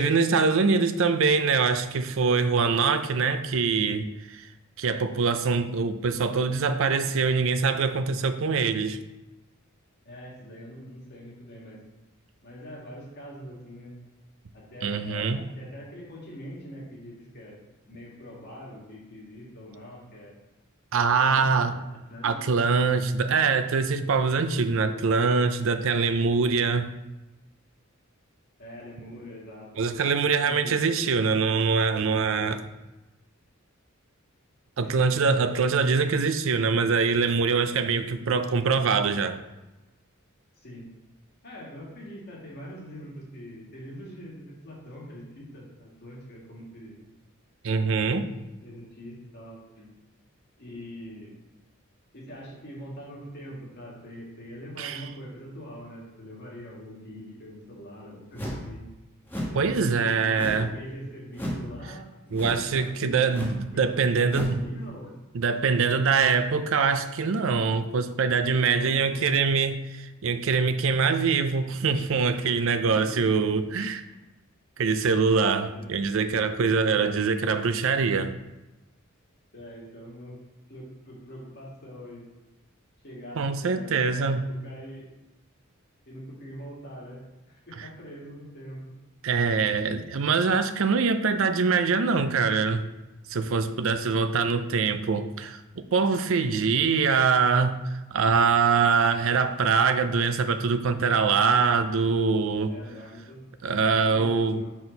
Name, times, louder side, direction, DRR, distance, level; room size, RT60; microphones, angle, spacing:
voice 1, 0.0-4.5 4.8-9.0 14.8-15.4 20.9-21.7 22.2-26.9 29.8-32.6 34.8-39.4 47.6-48.3 54.8-55.0 59.6-60.7 62.3-64.6 65.3-74.0 74.8-78.3 83.4-84.4 89.2-92.9 93.3-102.7 103.6-104.6, right 5 dB, 70° right, 10 dB, 0.5 m, -24 dB
voice 2, 10.0-11.8 12.4-14.0 14.5-17.6 17.9-20.4 20.9-22.6 24.6-25.1 28.6-29.8 30.4-30.9 34.8-36.0 40.6-40.9 41.4-47.0 48.6-49.9 50.6-51.3 52.1-58.9 59.5-63.2 63.7-65.1 68.7-69.4 72.3-72.4 72.9-73.1 74.1-74.2 75.7-76.0 76.7-77.2 79.5-80.4 80.7-82.3 83.0-85.1 86.1-88.9 101.7-102.0 102.7-103.5 103.8-104.8, equal, 50° left, -4 dB, 2.1 m, -43 dB
sound 1, 58.4-58.7 59.3-59.6 60.3-60.8 61.3-61.7 62.3-62.7 63.3-63.6 64.3-64.6, equal, 10° left, 1.3 m, -34 dB
6.1 x 4.4 x 5.3 m, 1.0 s
head